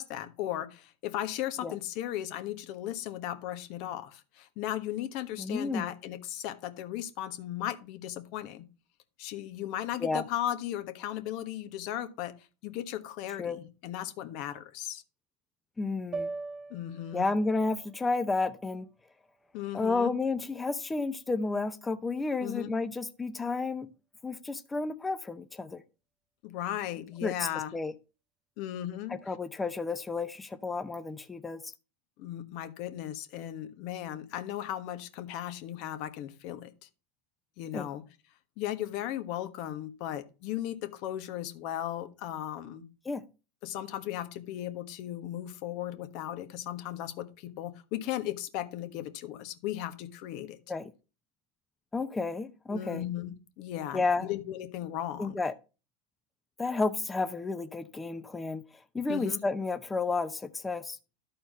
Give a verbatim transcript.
that. Or if I share something Yes. serious, I need you to listen without brushing it off. Now you need to understand Mm. that and accept that the response might be disappointing. She you might not get the Yeah. apology or the accountability you deserve, but you get your True. clarity, and that's what matters. Hmm. Yeah, Mhm. I'm gonna have to try that, and oh, Mhm. man, she has changed in the last couple years. It Mhm. might just be time we've just grown apart from each other. Right, Hurts to yeah. say. I Mhm. probably treasure this relationship a lot more than she does. M my goodness, and man, I know how much compassion you have, I can feel it, you Thank know? Yeah, you're very welcome, but you need the closure as well, um, Yeah. but sometimes we have to be able to move forward without it, 'cause sometimes that's what people we can't expect them to give it to us, we have to create it. Right. Okay, okay. Mhm. Yeah, Yeah. you didn't do anything I think wrong. that that helps to have a really good game plan. You really Mhm. set me up for a lot of success.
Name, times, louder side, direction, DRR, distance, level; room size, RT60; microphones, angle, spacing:
voice 1, 0.0-8.7 9.2-12.4 12.6-15.0 16.7-17.3 19.5-20.1 22.4-22.7 26.4-27.7 28.6-29.2 32.2-36.7 37.6-38.0 38.6-42.9 43.6-50.6 52.7-55.3 59.1-59.4, left 12 dB, 55° left, 9 dB, 1.3 m, -36 dB
voice 2, 5.4-5.9 10.0-10.2 13.4-13.6 15.8-16.3 17.1-18.9 19.7-23.9 24.2-25.8 27.2-27.3 27.7-27.9 29.1-31.7 37.7-37.9 43.0-43.2 50.7-50.9 51.9-53.0 53.9-54.3 55.2-55.5 56.6-58.6 58.9-61.0, left 3 dB, 15° left, 10 dB, 0.7 m, -31 dB
sound 1, 16.1-20.4, right 3 dB, 25° right, 0.4 m, -43 dB
12.5 x 4.4 x 5.3 m, 0.32 s
hypercardioid pair, 105°, 0 cm